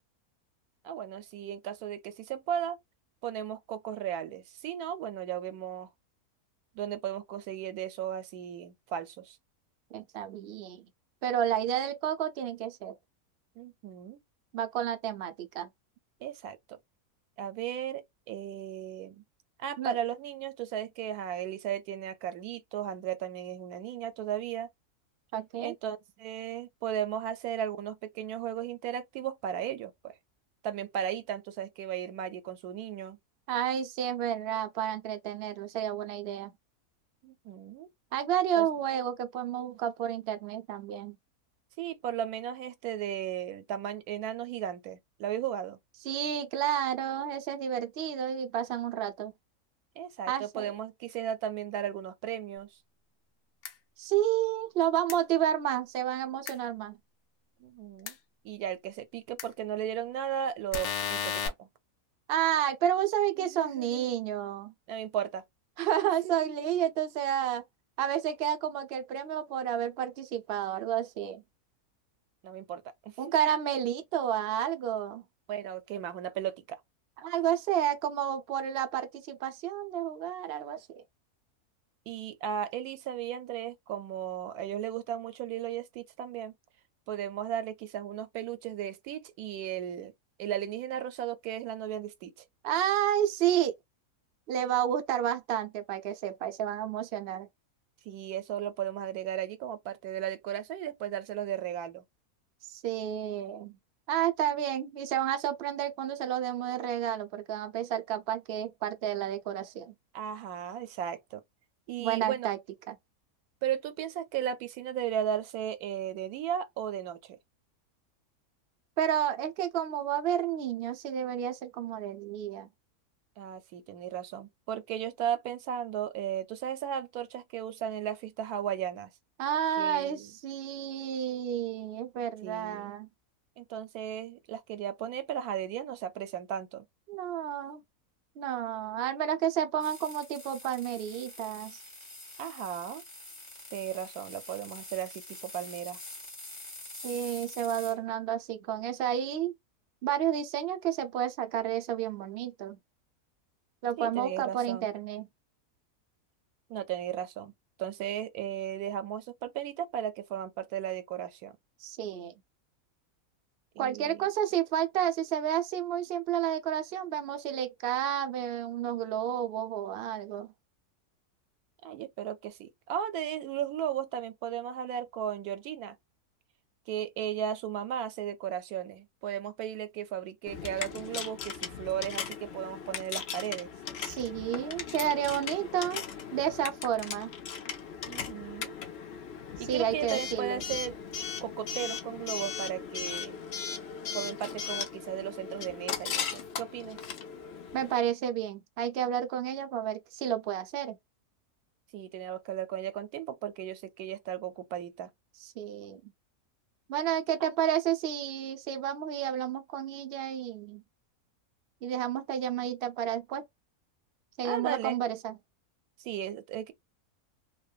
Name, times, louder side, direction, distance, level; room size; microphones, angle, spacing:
voice 1, 0.8-2.8 3.2-5.9 6.7-9.4 13.6-14.2 16.2-16.8 17.4-19.2 19.6-24.7 25.6-30.1 30.6-33.2 37.2-37.9 38.6-38.7 41.8-45.8 50.0-52.7 57.6-58.2 58.4-61.7 63.4-64.1 64.9-65.4 66.2-66.7 72.4-73.3 75.5-76.8 82.1-86.5 87.1-90.1 90.4-92.3 98.0-102.0 110.1-111.4 111.9-112.5 113.6-117.4 123.4-129.1 129.8-130.3 132.4-132.9 133.6-136.8 142.4-143.0 143.7-146.0 154.0-154.9 156.7-157.5 157.8-161.6 163.8-164.2 171.8-176.0 176.9-183.7 188.1-188.8 189.6-190.9 191.4-193.4 194.1-197.0 201.9-205.1 207.4-207.6 214.4-215.0 216.0-216.7, right 10 dB, 85° right, 1.1 m, -35 dB
voice 2, 9.9-10.8 11.2-12.9 14.5-15.7 19.8-20.0 25.3-25.7 33.5-36.5 38.1-41.2 46.1-49.3 50.3-50.7 54.0-57.0 62.3-64.7 65.8-67.6 68.0-71.4 73.2-75.2 77.2-80.9 92.6-93.7 94.5-97.5 102.7-103.8 104.1-109.9 112.0-112.6 112.9-113.0 119.0-122.7 129.4-133.1 137.1-137.8 138.4-141.8 147.0-149.5 150.0-152.8 153.8-155.3 161.8-162.3 163.8-170.5 184.0-186.0 186.3-187.3 189.7-190.6 197.7-201.0 205.6-206.1 206.9-210.8 211.8-213.4 214.4-215.4, right 10 dB, 65° right, 0.6 m, -31 dB
sound 1, 53.6-53.7 55.1-55.2 56.5-56.6 58.1-58.2 59.4-59.5 60.7-61.5, left 8 dB, 80° left, 1.1 m, -32 dB
sound 2, 139.8-148.0, left 1 dB, 20° left, 1.2 m, -46 dB
Coin (dropping) / Alarm, 180.5-198.0, left 6 dB, 60° left, 0.7 m, -38 dB
2.9 x 2.2 x 2.3 m
omnidirectional pair, 1.6 m